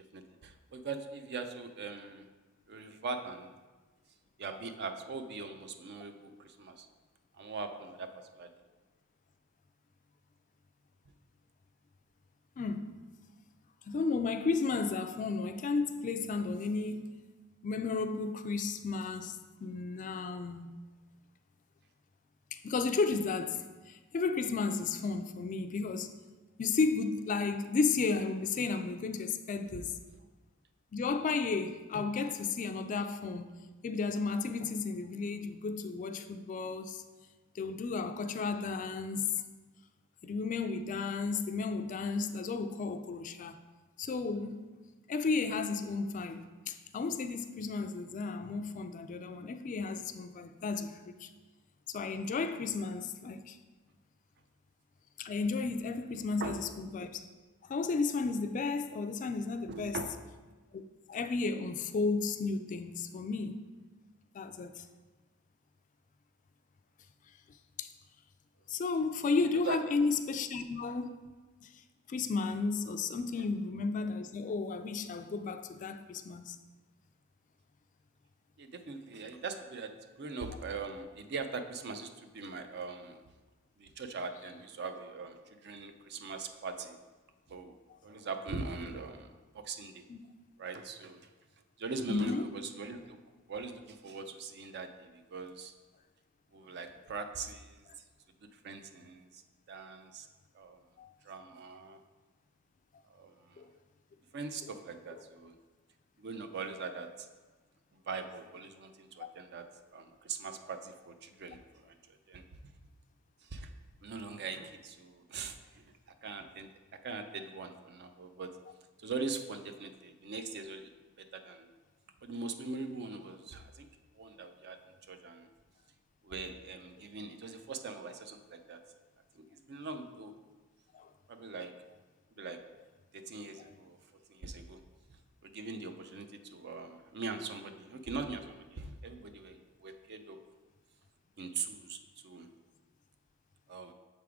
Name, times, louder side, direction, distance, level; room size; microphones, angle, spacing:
voice 1, 0.1-2.3 2.7-3.5 4.4-6.9 7.3-8.5 29.7-29.8 56.1-56.6 59.7-60.2 69.5-69.8 78.6-83.2 83.8-87.0 87.5-87.7 88.0-90.0 90.6-91.2 91.8-93.2 93.5-95.7 96.5-97.9 98.5-99.4 99.7-100.3 100.5-100.8 101.2-102.0 103.1-103.6 104.3-105.5 106.2-107.3 107.9-109.7 109.9-112.4 113.4-113.7 114.0-115.8 116.2-116.7 117.0-118.5 119.0-120.9 121.2-121.7 122.2-123.9 124.1-124.8 125.1-125.5 126.2-128.8 129.3-130.3 131.3-131.7 132.3-132.6 133.1-134.0 134.3-134.8 135.4-140.4 141.4-142.5 143.7-143.9, right 4 dB, 50° right, 0.5 m, -42 dB
voice 2, 12.6-12.9 13.9-17.2 17.6-20.7 22.5-26.1 26.6-29.9 30.9-33.5 33.8-37.0 37.5-39.3 40.2-43.5 44.0-44.6 45.1-51.3 51.9-53.6 55.2-57.3 57.6-60.0 60.7-60.8 61.1-63.6 64.3-64.9 67.8-67.9 68.7-71.2 71.6-71.7 72.1-76.6 90.1-90.2 92.1-92.5 101.0-101.1 103.6-103.7 109.2-109.3 130.9-131.1, left 4 dB, 35° left, 0.3 m, -33 dB
6.7 x 3.6 x 4.8 m
head